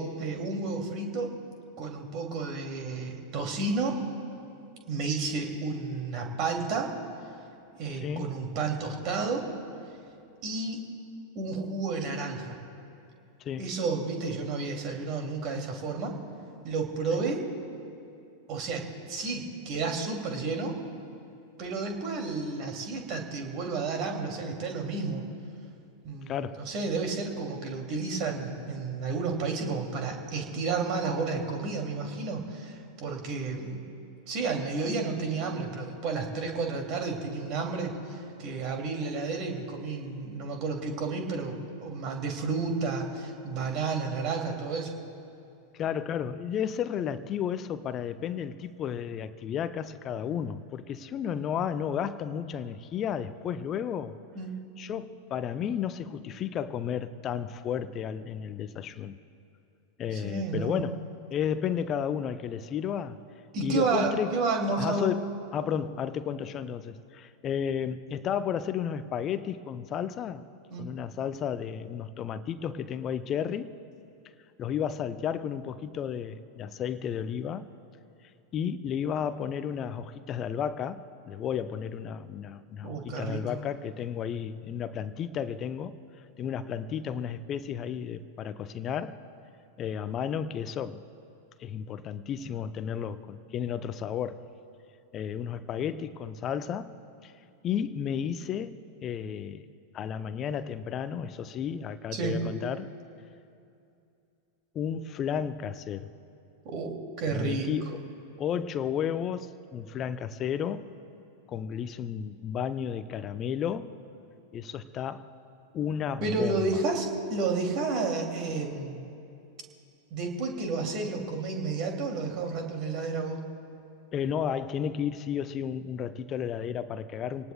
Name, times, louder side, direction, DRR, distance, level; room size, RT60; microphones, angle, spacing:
voice 1, 0.0-1.3 1.8-4.0 4.9-6.9 7.7-9.4 10.4-10.8 11.3-12.6 13.6-16.2 16.6-17.5 18.5-20.7 21.6-25.3 26.0-33.8 34.3-45.0 54.3-54.5 60.1-60.8 63.5-65.2 70.7-70.9 82.8-83.4 102.1-102.4 106.6-107.7 116.2-119.1 120.1-123.4, right 4 dB, 40° right, 3 dB, 2.6 m, -31 dB
voice 2, 26.3-26.6 45.8-54.2 54.8-59.2 60.0-61.0 61.3-63.2 63.6-64.4 64.7-70.4 70.8-73.7 74.6-77.7 78.5-86.0 86.4-89.2 89.8-91.1 91.6-94.5 95.1-96.9 97.2-97.3 97.6-99.7 99.9-102.9 104.7-106.1 107.3-108.0 108.4-110.9 111.5-113.9 114.5-115.3 115.7-116.7 124.1-127.5, left 8 dB, 30° left, 13 dB, 0.6 m, -33 dB
27.5 x 18.5 x 2.3 m, 2.6 s
figure-of-eight pair, 90°, 0 cm